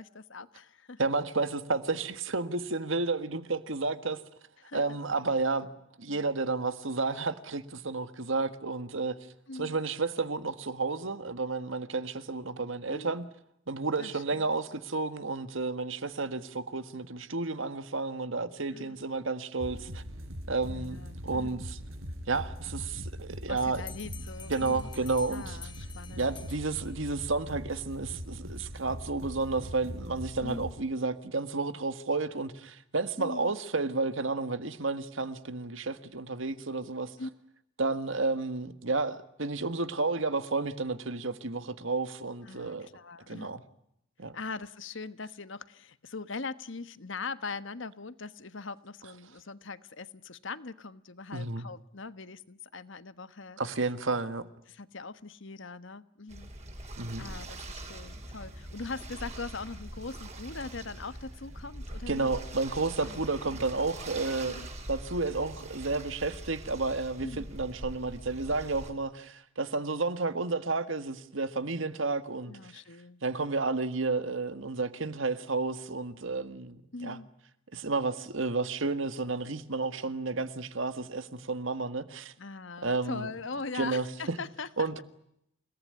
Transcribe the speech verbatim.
läuft das ab? Ja, manchmal ist es tatsächlich so 'n bisschen wilder, wie du grad gesagt hast. Ähm, aber ja, jeder, der dann was zu sagen hat, kriegt es dann auch gesagt. Und, äh, zum Beispiel Mhm. meine Schwester wohnt noch zu Hause, äh, bei meinen meine kleine Schwester wohnt noch bei meinen Eltern. Mein Bruder ist Ah, schon länger schön. ausgezogen und, äh, meine Schwester hat jetzt vor Kurzem mit dem Studium angefangen und da erzählt die uns Mhm. immer ganz stolz. Ähm, Ja. und ja, es ist, äh, Was sie ja da sieht so. genau, genau. Und Ah, ja, spannend. dieses dieses Sonntagessen ist ist ist grad so besonders, weil man sich dann halt Mhm. auch, wie gesagt, die ganze Woche drauf freut. Und wenn's mal Mhm. ausfällt, weil keine Ahnung, wenn ich mal nicht kann, ich bin geschäftlich unterwegs oder so was, Mhm. dann, ähm, ja, bin ich umso trauriger, aber freue mich dann natürlich auf die Woche drauf und, Ah, äh, klar. Mhm. genau, ja. Ah, das ist schön, dass ihr noch so relativ nah beieinander wohnt, dass überhaupt noch so 'n Sonntagsessen zustande kommt überhalb Mhm. haupt, ne? Wenigstens einmal in der Woche. Auf jeden Fall, ja. Das hat ja auch nicht jeder, ne? Mhm. Ah, Mhm. das ist schön, toll. Und du hast gesagt, du hast auch noch 'n großen Bruder, der dann auch dazukommt, oder wie? Genau, mein großer Bruder kommt dann auch, äh, dazu. Er ist auch sehr beschäftigt, aber, äh, wir Mhm. finden dann schon immer die Zeit. Wir sagen ja auch immer, dass dann so Sonntag unser Tag ist, ist der Familientag und Ah, schön. dann kommen wir alle hier, äh, in unser Kindheitshaus und, ähm, ja, Mhm. ist immer was äh, was Schönes und dann riecht man auch schon in der ganzen Straße das Essen von Mama, ne? Ah, toll. Ähm, Oh ja. genau. Und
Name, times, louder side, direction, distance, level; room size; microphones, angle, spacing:
voice 1, 0.0-1.0 4.6-5.0 6.1-6.3 9.5-9.8 12.9-13.2 14.0-14.5 18.7-19.0 20.6-21.6 23.5-24.9 25.3-26.3 30.4-30.8 33.2-33.6 37.2-37.3 42.5-43.6 44.3-53.6 54.7-56.5 57.2-62.3 63.0-63.2 63.5-63.6 64.5-64.7 67.2-67.5 72.5-73.2 76.9-77.3 82.4-84.9, left 4 dB, 60° left, 1.3 m, -41 dB
voice 2, 1.0-4.2 4.7-5.7 6.0-9.1 9.6-13.2 13.7-20.0 20.5-21.8 22.3-23.8 24.5-25.6 26.2-37.1 37.8-42.9 43.3-43.6 44.2-44.3 51.3-51.7 53.6-54.4 57.0-57.3 62.1-72.7 73.2-77.2 77.7-82.3 82.8-83.3 83.7-84.1 84.8-85.0, right 3 dB, 65° right, 1.7 m, -31 dB
sound 1, 19.6-30.7, equal, 80° right, 5.8 m, -41 dB
Bell, 23.6-27.2, left 7 dB, 20° left, 1.9 m, -49 dB
sound 2, 56.3-68.9, right 1 dB, 35° right, 4.8 m, -43 dB
29.0 x 18.5 x 9.7 m
head